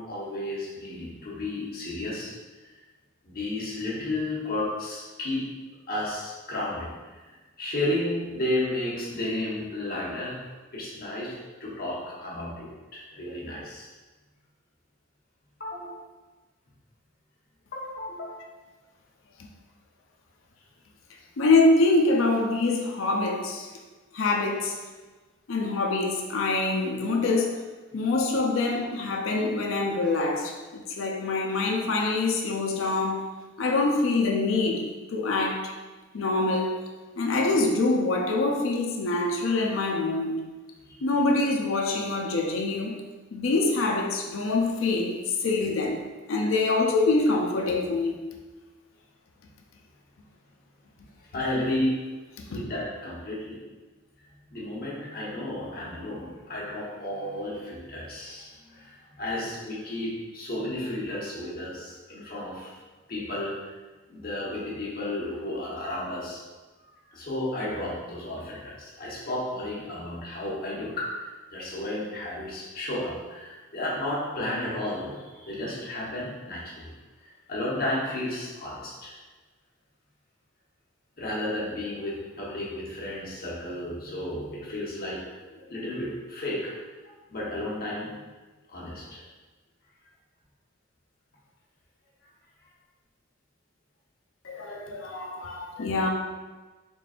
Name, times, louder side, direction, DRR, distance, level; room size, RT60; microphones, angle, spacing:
voice 1, 0.0-2.8 3.2-5.4 5.9-6.9 7.2-7.3 7.6-10.4 10.7-11.3 11.6-13.9 15.6-16.1 17.7-18.5 40.9-41.0 51.3-51.9 52.5-53.6 54.5-62.7 63.1-63.8 64.1-66.4 67.1-76.9 77.2-79.2 81.2-85.2 85.5-86.7 87.0-88.1 88.7-89.2, left 1 dB, 50° left, -6 dB, 1.1 m, -33 dB
voice 2, 21.4-23.7 24.1-24.8 25.5-27.6 27.9-33.2 33.6-35.7 36.1-36.8 37.2-40.5 41.0-43.0 43.3-45.2 45.4-46.0 46.3-48.2 52.4-52.5 94.4-96.1, left 3 dB, 75° left, 1 dB, 0.5 m, -25 dB
3.8 x 3.6 x 2.4 m, 1.3 s
head